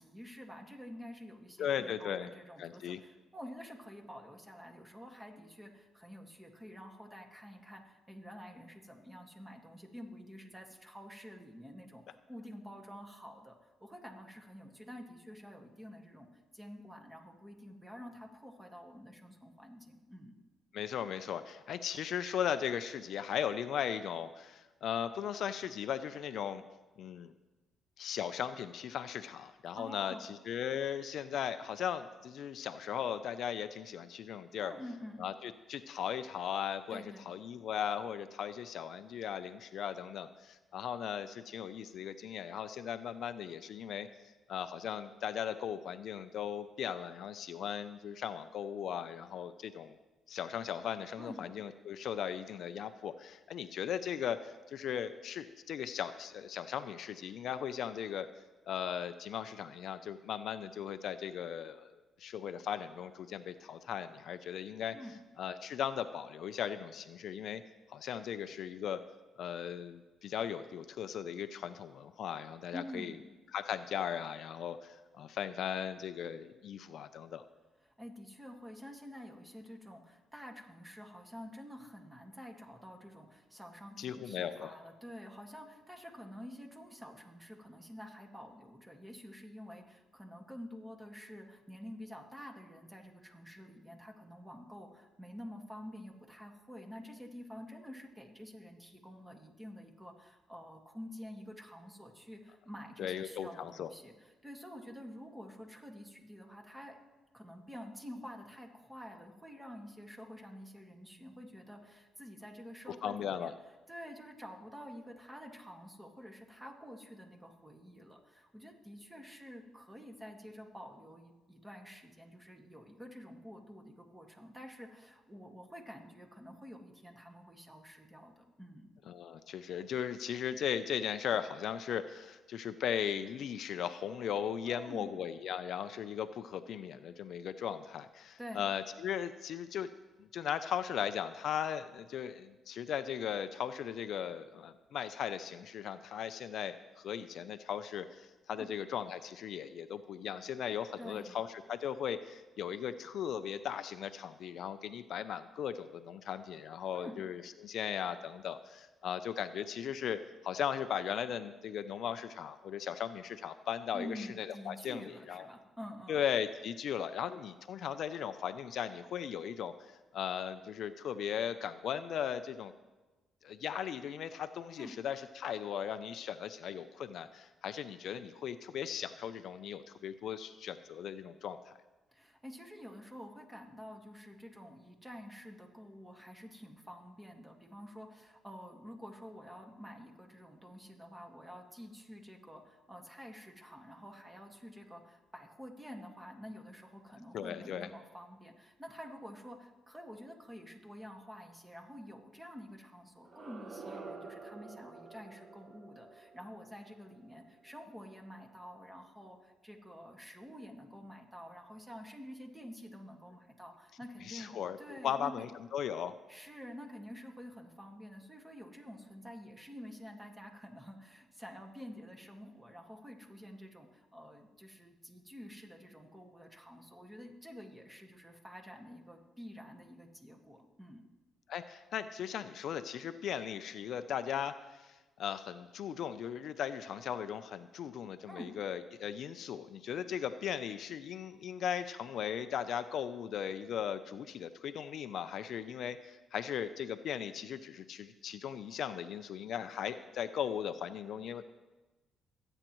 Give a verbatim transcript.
仪式吧，这个应该是有一些对对对，北欧的这种特色。赶集。那我觉得是可以保留下来的，有时候还的确很有趣，也可以让后代看一看，哎，原来人是怎么样去买东西，并不一定是在超市里面那种固定包装好的。我会感到是很有趣，但是的确是要有一定的这种监管，然后规定，不要让它破坏到我们的生存环境。嗯。没错没错。哎，其实说到这个市集，还有另外一种，呃，不能算市集吧，就是那种，嗯，小商品批发市场。然后呢，其哦。实现在好像就就是小时候大家也挺喜欢去这种地儿，嗯嗯嗯。啊，去去淘一淘啊，不管是淘对对。衣服啊，或者淘一些小玩具啊，零食啊等等。然后呢，是挺有意思的一个经验，然后现在慢慢地也是因为，呃，好像大家的购物环境都变了，然后喜欢就是上网购物啊，然后这种小商小贩的生存环嗯。境会受到一定的压迫。哎，你觉得这个就是市这个小小小商品市集应该会像这个，呃，集贸市场一样，就慢慢地就会在这个社会的发展中逐渐被淘汰，你还是觉得应该，嗯。呃，适当地保留一下这种形式，因为好像这个是一个，呃，比较有有特色的一个传统文化，然后大家可以嗯。看看价儿啊，然后，呃，翻一翻这个衣服啊等等。哎，的确会。像现在有一些这种大城市，好像真的很难再找到这种小商几品乎没有了。批发了。对，好像但是可能一些中小城市可能现在还保留着，也许是因为可能更多的是年龄比较大的人在这个城市里边，他可能网购没那么方便，又不太会。那这些地方真的是给这些人提供了一定的一个，呃，空间，一个场所去买这对，一个购些需要的物场所。东西。对，所以我觉得如果说彻底取缔的话，它可能变进化得太快了，会让一些社会上的一些人群会觉得自己在这个社不会里边方便了。对，就是找不到一个他的场所，或者是他过去的那个回忆了。我觉得的确是可以再接着保留一一段时间，就是有一个这种过渡的一个过程，但是我我会感觉可能会有一天它们会消失掉的，嗯。呃，确实。就是其实这这件事儿好像是就是被历史的洪流淹没过嗯。一样，然后是一个不可避免的这么一个状态。对。呃，其实其实就就拿超市来讲，它就其实在这个超市的这个，呃，卖菜的形式上，它现在和以前的超市，它的这个嗯。状态其实也也都不一样。现在有很多的超对。市，它就会有一个特别大型的场地，然后给你摆满各种的农产品，然后就嗯。是生鲜呀等等。啊，就感觉其实是好像是把原来的这个农贸市场或者小商品市场搬到一个室内嗯，的环境里，集聚了，然后是吧？嗯嗯。对，集聚了。然后你通常在这种环境下，你会有一种，呃，就是特别感官的这种，呃，压力，就因为它东西实嗯。在是太多了，让你选择起来有困难，还是你觉得你会特别享受这种你有特别多选选择的这种状态？哎，其实有的时候我会感到就是这种一站式的购物还是挺方便的。比方说，呃，如果说我要买一个这种东西的话，我要既去这个，呃，菜市场，然后还要去这个百货店的话，那有的时候可能会对对。没那么方便。那它如果说可以我觉得可以是多样化一些，然后有这样的一个场所，供一些人就是他们想要一站式购物的，然后我在这个里面生活也买到，然后这个食物也能够买到，然后像甚至一些电器都能够买到，那肯定没错儿，五对，花八门，什那肯么都有。是，那肯定是会很方便的。所以说有这种存在，也是因为现在大家可能想要便捷的生活，然后会出现这种，呃，就是集聚式的这种购物的场所，我觉得这个也是就是发展的一个必然的一个结果，嗯。哎，那其实像你说的，其实便利是一个大家，呃，很注重就是日在日常消费中很注重的这么一嗯。个，呃，因素。你觉得这个便利是应应该成为大家购物的一个主体的推动力吗？还是因为还是这个便利其实只是其其中一项的因素，应该还在购物的环境中，因为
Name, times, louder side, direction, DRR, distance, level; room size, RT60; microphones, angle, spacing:
voice 1, 0.0-20.4 29.7-30.3 34.6-35.2 36.9-37.3 51.2-51.4 64.9-65.2 72.7-73.2 77.8-107.0 107.3-113.5 113.9-128.9 134.6-135.2 138.4-138.6 148.5-148.7 151.0-151.4 156.9-157.2 163.9-166.2 174.8-175.0 182.1-215.5 216.3-231.0 238.3-238.5, equal, 10° right, 2 dB, 1.9 m, -49 dB
voice 2, 1.6-2.3 2.6-3.0 20.7-26.6 27.0-27.3 28.0-34.7 35.2-44.1 44.5-49.9 50.3-58.3 58.7-65.0 65.4-67.6 67.9-69.0 69.4-73.1 73.5-77.5 84.0-84.7 103.0-103.9 112.9-113.5 129.1-139.9 140.2-165.5 166.1-172.7 173.4-181.7 197.3-197.9 214.2-216.1 231.5-251.4, left 9 dB, 70° left, 11 dB, 0.5 m, -38 dB
sound 1, 203.2-208.1, right 4 dB, 45° right, 1.0 m, -50 dB
23.0 x 8.9 x 3.1 m, 1.2 s
cardioid pair, 90°, 0 cm